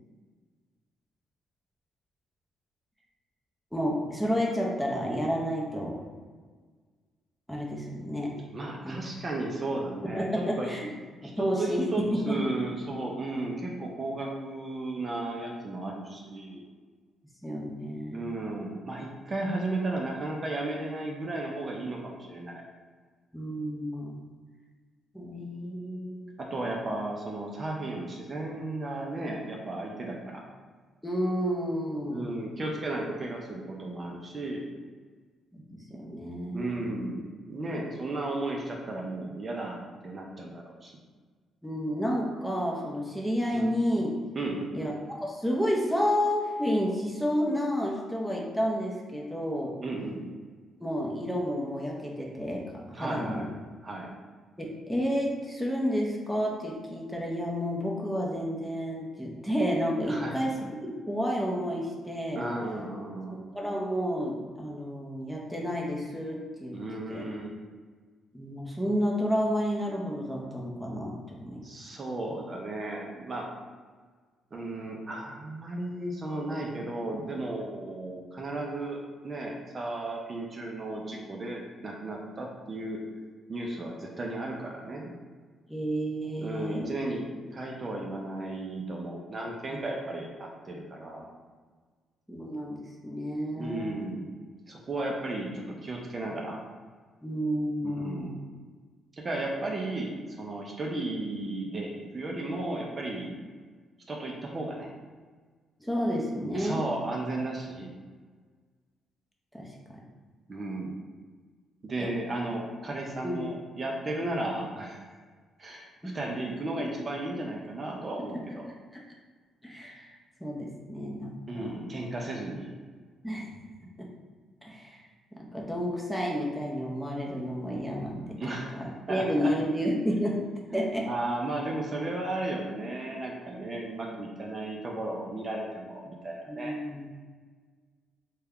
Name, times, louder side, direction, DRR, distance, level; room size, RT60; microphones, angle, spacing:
voice 1, 3.7-6.0 7.5-8.3 8.8-9.0 10.0-10.9 11.2-12.4 17.4-18.5 23.3-24.2 25.1-26.3 31.0-32.3 35.5-36.8 41.6-44.1 44.7-49.7 50.8-53.4 54.6-60.6 60.8-62.5 63.5-66.8 67.1-67.2 68.3-71.6 85.7-86.9 89.7-89.8 91.2-91.3 92.3-94.0 97.2-98.3 105.8-106.9 109.5-110.0 112.0-112.1 113.2-113.5 116.0-116.2 118.3-118.6 118.9-119.0 119.6-120.1 120.4-121.8 123.2-123.5 124.0-124.1 124.6-125.0 125.3-128.4 128.7-130.5 130.7-131.1 136.5-137.2, equal, 5° left, -2 dB, 0.7 m, -31 dB
voice 2, 8.5-10.7 11.2-16.7 18.1-22.6 26.4-30.5 32.1-34.6 36.5-40.9 43.5-43.7 44.4-44.7 49.8-50.2 52.9-53.4 53.8-54.1 60.1-60.3 62.4-63.4 66.7-67.5 71.6-73.5 74.5-83.0 83.5-85.1 86.4-91.3 93.6-94.3 94.7-96.6 97.8-98.4 99.2-103.3 104.1-104.9 106.5-107.9 110.5-111.0 111.8-115.0 115.6-115.9 116.1-118.6 121.5-122.7 128.4-128.8 129.1-129.5 131.1-136.7, right 2 dB, 35° right, -1 dB, 0.5 m, -34 dB
3.2 x 2.2 x 3.6 m, 1.5 s
cardioid pair, 90°, 0 cm